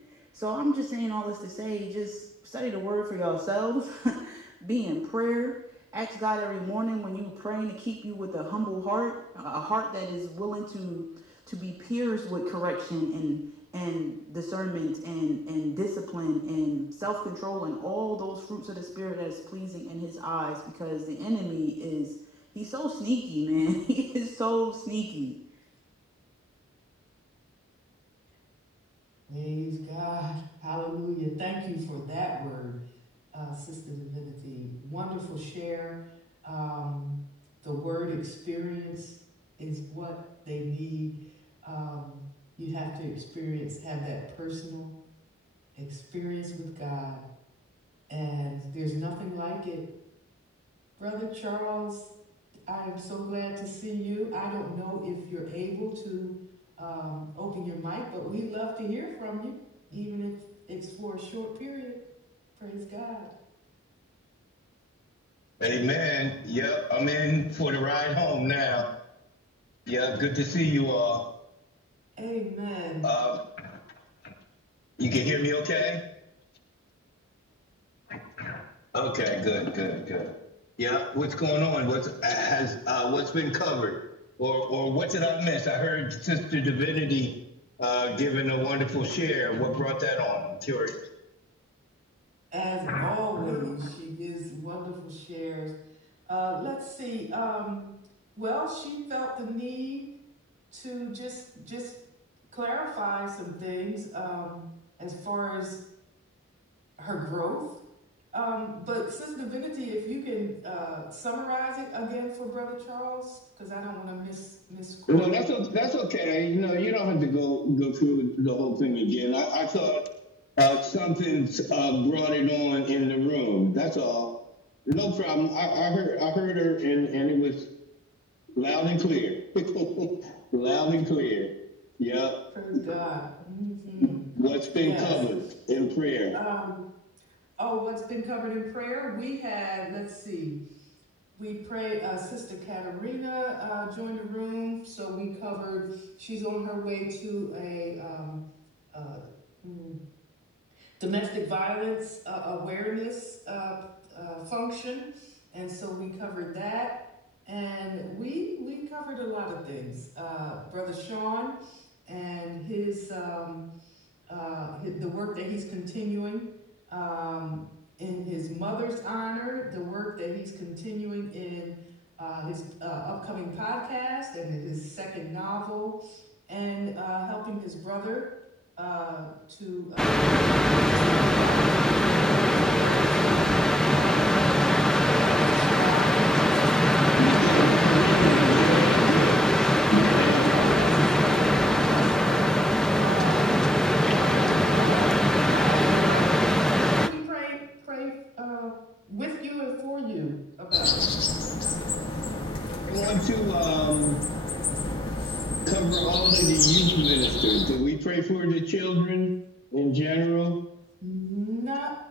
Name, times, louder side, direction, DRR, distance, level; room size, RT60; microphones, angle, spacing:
voice 1, 0.1-25.4, equal, 15° right, -1 dB, 1.7 m, -31 dB
voice 2, 29.3-32.8 33.3-36.0 36.4-37.2 37.6-39.1 39.6-40.1 40.5-41.1 41.6-42.2 42.6-44.9 45.8-47.2 48.1-49.8 51.0-52.0 52.7-56.3 56.8-59.6 59.9-60.3 60.7-62.0 62.6-63.3 72.2-73.1 92.5-95.7 96.3-97.9 98.4-100.0 100.7-101.9 102.5-104.6 105.0-105.8 107.0-107.6 108.3-115.3 132.5-134.2 134.8-135.2 136.3-136.8 137.6-140.9 141.4-148.4 148.9-149.3 149.6-150.0 150.8-153.8 154.1-156.9 157.5-166.4 166.9-167.6 168.0-171.7 172.2-176.2 176.5-178.3 178.8-180.3 180.8-183.5 183.9-184.5 185.1-187.8 188.1-189.1 190.1-193.6 194.0-195.1 195.4-196.4 196.8-198.7 199.1-201.2 211.0-211.9, equal, 35° right, -3 dB, 7.7 m, -34 dB
voice 3, 65.6-68.9 69.9-71.2 73.0-73.8 74.2-74.3 75.0-76.0 78.1-78.6 78.9-80.3 80.8-84.0 84.4-87.3 87.8-91.0 92.9-93.1 93.4-93.6 115.1-120.0 120.6-124.3 124.9-127.6 128.6-131.5 132.0-132.3 132.7-132.8 134.0-134.1 134.4-136.4 187.2-189.5 189.9-190.5 202.9-204.2 205.7-209.3 209.7-210.6, left 1 dB, 45° left, 0 dB, 2.1 m, -26 dB
sound 1, 180.0-197.1, equal, 5° left, 0.6 m, -22 dB
sound 2, 200.7-207.8, left 4 dB, 25° left, 2.0 m, -27 dB
21.5 x 19.0 x 2.6 m, 0.85 s
head